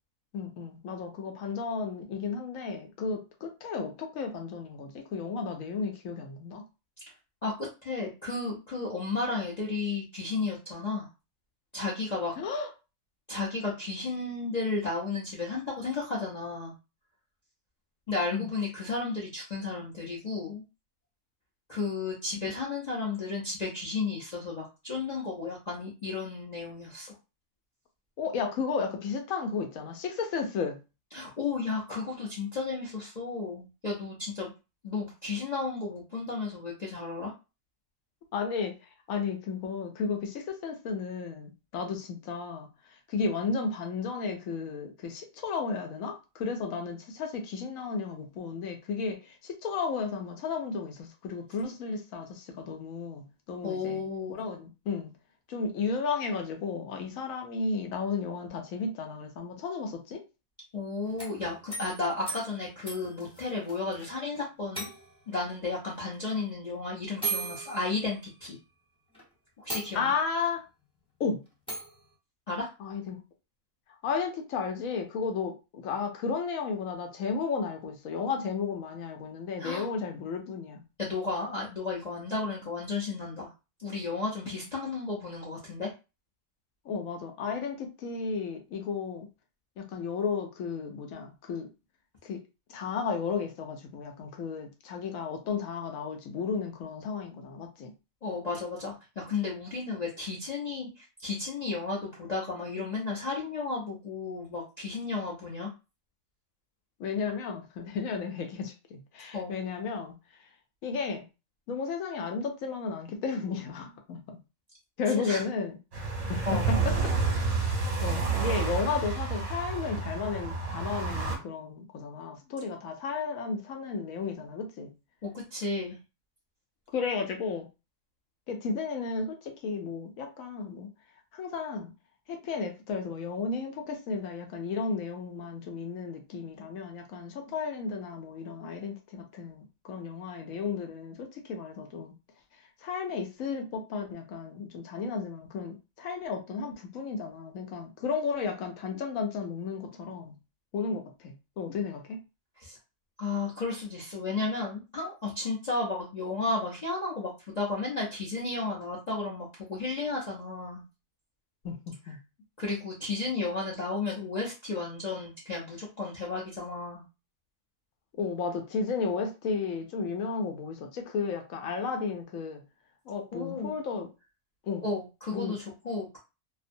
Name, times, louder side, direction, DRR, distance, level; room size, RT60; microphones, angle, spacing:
voice 1, 0.3-6.6 12.4-12.7 18.3-18.5 28.2-30.8 38.3-38.8 39.1-54.0 54.3-55.1 55.5-60.2 69.9-70.6 71.2-71.4 72.8-73.2 74.0-80.8 86.8-89.3 89.8-91.7 92.2-92.4 92.7-97.9 107.0-110.1 110.8-111.2 111.7-114.4 115.0-115.8 116.3-117.1 118.0-124.9 126.9-127.7 128.5-130.9 131.3-131.9 132.3-142.1 142.6-150.4 150.7-152.2 161.6-162.2 168.1-172.6 173.1-174.1 174.6-174.8 175.3-175.6, left 5 dB, 75° left, 3 dB, 1.0 m, -33 dB
voice 2, 7.4-11.1 11.7-12.4 13.3-16.7 18.1-20.6 21.7-27.1 31.1-34.5 34.8-37.3 53.6-54.4 60.7-64.9 65.3-68.6 69.6-70.1 72.5-72.7 79.6-79.9 81.0-83.5 83.8-85.9 98.2-105.7 109.3-109.5 115.2-115.4 116.5-116.7 125.2-126.0 152.6-152.8 153.2-157.3 157.5-160.8 162.6-167.0 173.3-173.8 174.8-176.2, left 3 dB, 50° left, -5 dB, 0.5 m, -33 dB
sound 1, 61.1-64.1 64.4-64.5 64.7-65.3 66.4-66.5 67.2-68.6 69.1-69.2 69.7-70.4 71.7-72.0, right 3 dB, 5° left, 0.8 m, -38 dB
sound 2, 115.9-121.4, right 4 dB, 35° right, 0.7 m, -29 dB
2.5 x 2.1 x 2.6 m, 0.29 s
omnidirectional pair, 1.5 m